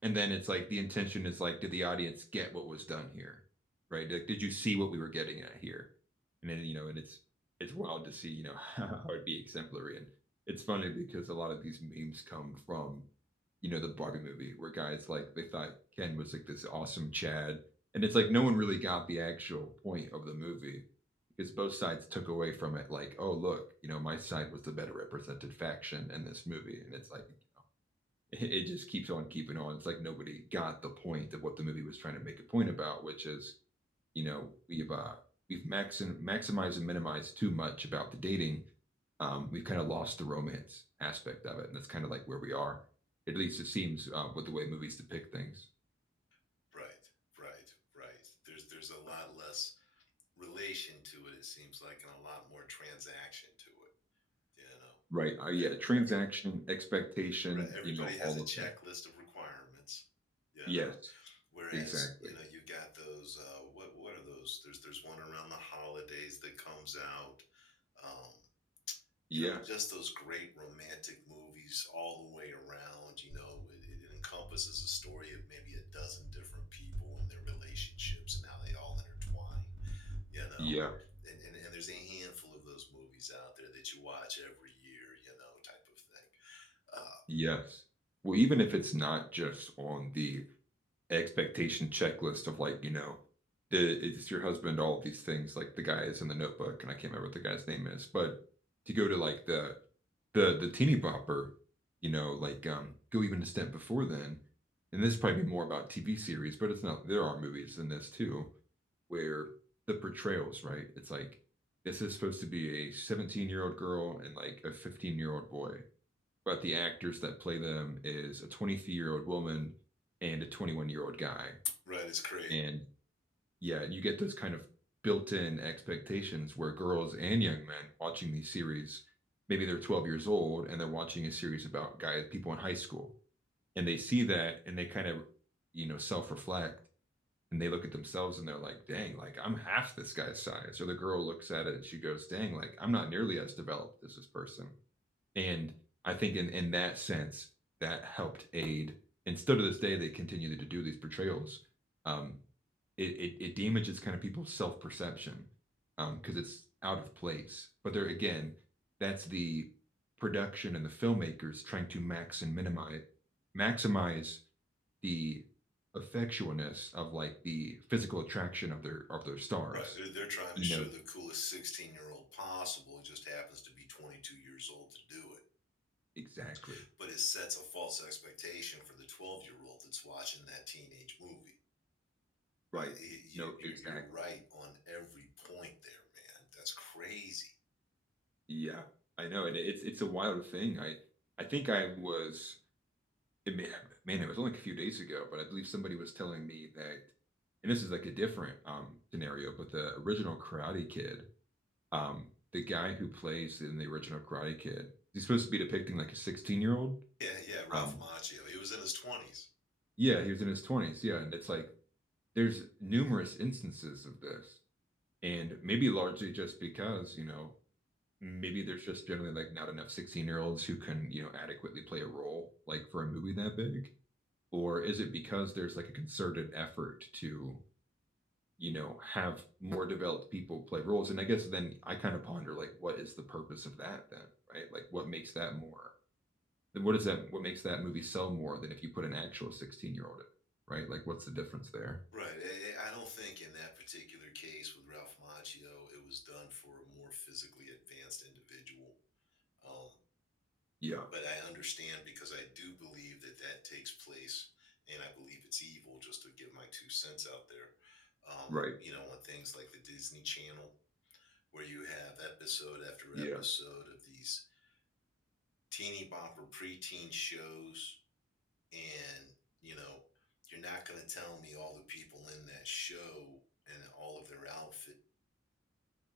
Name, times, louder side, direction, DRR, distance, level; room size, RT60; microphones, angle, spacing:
voice 1, 0.0-3.4 3.9-5.8 6.4-7.2 7.6-10.1 10.5-13.0 13.6-17.6 17.9-20.8 21.4-27.2 28.3-33.5 34.2-35.2 35.5-38.6 39.2-42.8 43.3-45.7 55.1-58.4 60.7-61.1 61.7-62.1 69.3-69.6 80.6-80.9 87.3-87.8 88.2-90.4 91.1-93.2 93.7-98.4 98.9-99.8 100.3-101.5 102.0-104.4 104.9-108.5 109.1-109.5 109.9-111.3 111.8-115.8 116.5-119.7 120.2-121.6 122.5-122.8 123.6-124.6 125.0-129.0 129.5-133.1 133.8-135.2 135.7-136.7 137.5-144.7 145.4-145.7 146.0-147.5 147.8-148.9 149.3-151.6 152.0-152.4 153.0-155.5 156.0-158.5 159.0-159.7 160.2-163.0 163.5-164.4 165.0-165.4 165.9-169.9 170.6-170.9 176.2-176.8 182.7-183.0 183.3-184.0 188.5-188.9 189.2-191.0 191.4-192.5 193.5-197.0 197.6-201.3 201.9-204.9 205.1-207.0 207.7-207.9 210.0-211.7 212.4-214.6 215.2-217.5 218.2-223.9 224.5-227.6 228.6-235.9 236.7-240.2 240.7-242.0 250.8-251.1 258.5-258.7 263.1-263.4, right 1 dB, 10° right, 5 dB, 0.3 m, -37 dB
voice 2, 47.3-50.0 50.4-53.9 54.6-55.0 55.5-55.7 55.9-56.0 57.5-60.0 60.5-68.4 68.9-69.0 69.3-80.7 81.2-87.2 121.9-122.5 169.7-175.4 176.5-181.4 182.7-187.5 207.2-209.5 242.1-248.9 249.6-250.0 251.1-260.7 261.1-264.4 265.7-268.0 268.7-269.3 269.6-270.0 270.4-273.4 273.7-274.9, left 4 dB, 75° left, 3 dB, 0.7 m, -46 dB
sound 1, 73.3-82.0, right 1 dB, 65° right, 0.6 m, -45 dB
3.8 x 2.1 x 2.2 m, 0.40 s
head